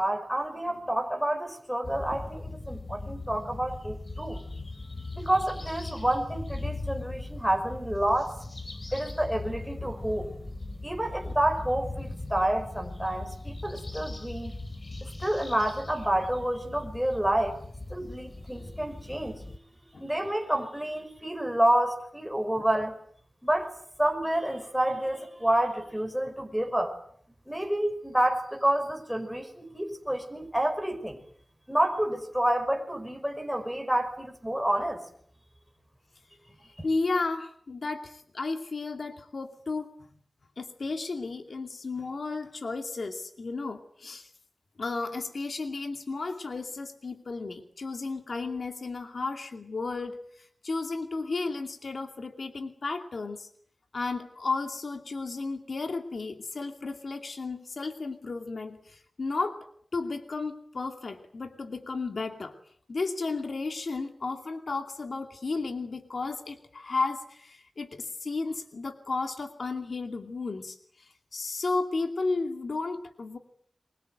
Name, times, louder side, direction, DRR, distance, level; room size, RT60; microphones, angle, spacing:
voice 1, 0.0-4.4 5.1-8.4 8.9-10.3 10.8-14.5 15.0-17.6 17.9-19.6 20.0-23.0 23.4-23.7 24.0-27.0 27.5-31.2 31.7-35.0 36.8-36.9, right 1 dB, ahead, 4 dB, 5.7 m, -29 dB
sound 1, 1.8-19.6, left 2 dB, 40° left, 3.8 m, -39 dB
voice 2, 36.8-39.9 40.6-44.3 44.8-53.5 53.9-59.6 59.9-62.6 62.9-73.4, left 3 dB, 70° left, 6 dB, 2.5 m, -33 dB
28.5 x 23.5 x 8.0 m, 0.64 s
wide cardioid pair, 60°, 0 cm